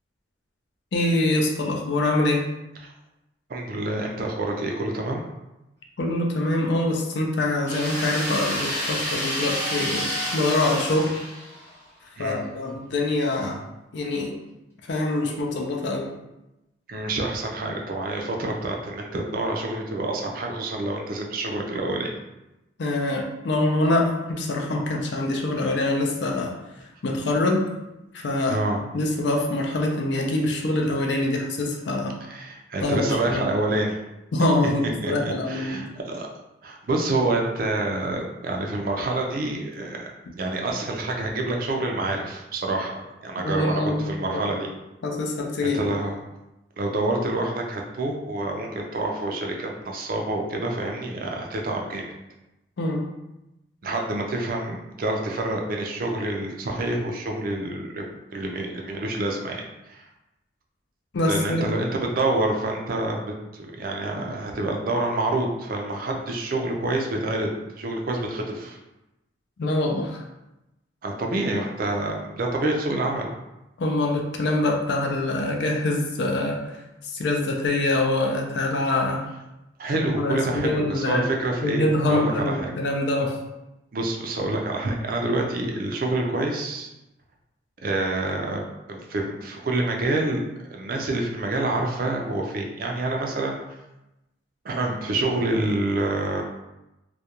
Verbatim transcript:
ايه يا اسطى، الاخبار عامل ايه؟ الحمد لله. انت اخبارك ايه؟ كله تمام. كله تمام. اه بس انت زي ما انت عارف بقى الفترة دي دلوقتي بدور على شغل. مم. فالدنيا يعني فاهم مش متظبطة قوي. مش احسن حاجه طبعا، هي الفتره بتاعت ان انت تدور على شغل بتبقى اصعب حاجه، خصوصا لو انت سبت شغلك الاولاني. آه، رغم ان انا بصراحة ما كانش عندي شغل اولاني، انا لسه متخرج. اه، فلسه بقى في مرحلة اني اجيب الشغل الاولاني دي، حاسسها انت صعبة لسه رايح على شوية. الاولاني. اه لسه رايح الاولاني. بص، هو انت يعني في المرحله دي آه، يعني اسهل حاجه هتجيب لك شغل المعارف بصراحه. يعني انا جرب، انا كنت اه في المرحله دي. حاسسها انت بتيجي. لو لو دورت لوحدك هتتوه وممكن تقع في شركات نصابه وكده، فاهمني؟ آه، هتتعب جامد مم. لحد ما تفهم تعرف تفرق بين الشغل الصحيح والشغل اللي اللي م- اللي ملوش لازمة يعني. لأن بس أنت أنت بتدور، فأنت بت يعني هتبقى تدور على المعروض، فما حدش شغل كويس بيتعرض، شغل كويس بيتخطف. لا والله. آه، طبيعي. أنت ده طبيعة سوق العمل. أمال الكلام بقى بتاع ال- أجهز آه، السيرة الذاتية وتعالى حلو، على كل ده اسمه إيه حلو، بس هو ال- الفكرة في إيه؟ الهيد هقول لك هانتر على حاجة. والكلام ده. بص بص هقول لك على حاجة. أنا دلوقتي الشغل الكويس آه، في في كل مجال، الناس اللي في المجال عارفة هو فين. يعني أنا مثلا في شغل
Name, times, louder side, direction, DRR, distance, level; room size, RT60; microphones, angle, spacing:
voice 1, 0.9-2.4 6.0-11.2 12.2-13.6 13.9-14.3 14.8-16.1 22.8-26.5 27.0-27.7 28.1-28.6 28.9-32.2 32.8-33.4 34.3-34.8 35.1-35.9 43.4-44.4 45.0-45.9 52.8-53.0 61.1-61.7 69.6-70.2 73.8-76.6 77.1-79.2 79.9-81.2 81.6-83.4, left 2 dB, 65° left, 1 dB, 0.4 m, -24 dB
voice 2, 3.5-5.2 12.2-12.5 16.9-22.1 28.5-28.8 32.3-34.0 34.8-36.3 36.6-40.1 40.4-44.7 45.6-46.2 46.8-52.1 53.8-60.0 61.3-67.5 67.8-68.8 71.0-73.3 79.8-82.7 83.9-86.9 87.8-90.4 90.7-93.6 94.6-96.4, right 2 dB, 45° right, 1 dB, 0.3 m, -27 dB
sound 1, 7.6-11.8, equal, 10° left, 0.7 m, -29 dB
2.4 x 2.1 x 2.8 m, 0.95 s
head